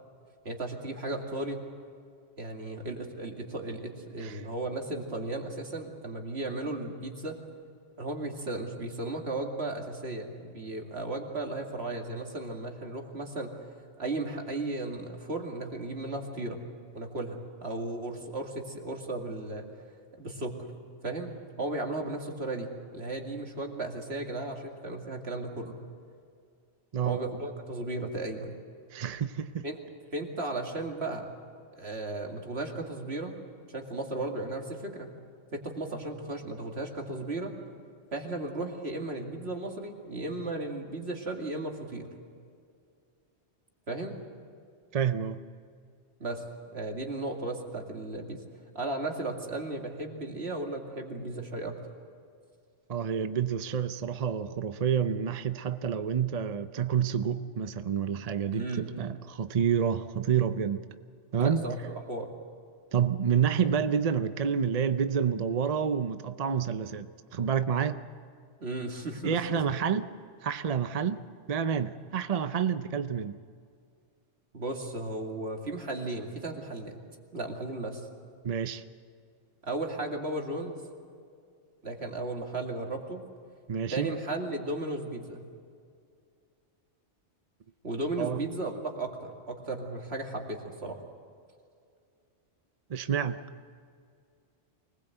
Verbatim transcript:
يعني انت عشان تجيب حاجه ايطالي، يعني ال- ال- ال- اللي هو الناس الايطاليان اساسا لما بيجي يعملوا البيتزا، هو بيتس- مش بيستخدموها كوجبه اساسيه، بيبقى وجبه لها فرعيه. زي مثلا لما احنا نروح مثلا اي مح... اي فرن ناكل- نجيب منها فطيره وناكلها، او قرص قرصه قرصه بال... بالسكر، فاهم؟ هو بيعملوها بنفس الطريقه دي، اللي هي دي مش وجبه اساسيه يا جدعان عشان تعملوا فيها الكلام ده كله. هو اه. بياخدوها كتصبيره تقريبا. فانت فانت علشان بقى آه ما تاخدهاش كتصبيره، عشان في مصر برضه بيعملوا نفس الفكره. فانت في مصر عشان ما تاخدهاش ما تاخدهاش كتصبيره، فاحنا بنروح يا اما للبيتزا المصري يا اما للبيتزا الشرقي يا اما الفطير، فاهم؟ فاهم اه. بس آه دي النقطه بس بتاعت البيتزا. انا عن نفسي لو تسالني بحب الايه، اقول لك بحب البيتزا الشرقي اكتر. اه هي البيتزا الشرقي الصراحة خرافية، من ناحية حتى لو انت بتاكل سجق مثلا ولا حاجة، دي بتبقى امم خطيرة خطيرة بجد. لا تمام. الصراحه بتبقى حوار. طب من ناحية بقى البيتزا، انا بتكلم اللي هي البيتزا المدورة ومتقطعة مثلثات، خد بالك معايا. امم ايه احلى محل، احلى محل بأمانة، احلى محل انت اكلت منه؟ بص، هو في محلين، في ثلاث محلات، لا محلين بس. ماشي. اول حاجه بابا جونز، ده كان اول محل جربته. تاني ماشي. محل دومينوز بيتزا. ودومينوز اه. بيتزا اقول لك اكتر اكتر حاجه حبيتها الصراحه. اشمعنى؟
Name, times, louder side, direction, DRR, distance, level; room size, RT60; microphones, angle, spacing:
voice 1, 0.4-1.6 2.4-7.4 8.0-13.5 14.0-16.6 16.9-19.7 20.2-20.7 21.0-21.3 21.6-25.8 27.1-28.6 29.6-29.8 30.1-31.3 31.8-33.4 33.7-35.1 35.5-37.5 38.1-42.1 43.9-44.2 46.2-48.4 48.7-51.7 58.5-59.0 61.4-62.3 68.6-69.6 74.5-77.0 77.3-78.1 79.6-80.8 81.8-83.2 83.9-85.4 87.8-91.0, right 2 dB, 60° right, 2 dB, 2.7 m, -35 dB
voice 2, 28.9-29.6 44.9-45.4 52.9-60.8 61.3-61.7 62.9-67.1 67.3-68.0 69.2-70.0 70.4-71.2 71.5-73.4 78.4-78.8 83.7-84.1 88.2-88.4 92.9-93.4, right 7 dB, 45° right, 11 dB, 0.6 m, -28 dB
24.5 x 20.0 x 8.0 m, 2.3 s
omnidirectional pair, 1.2 m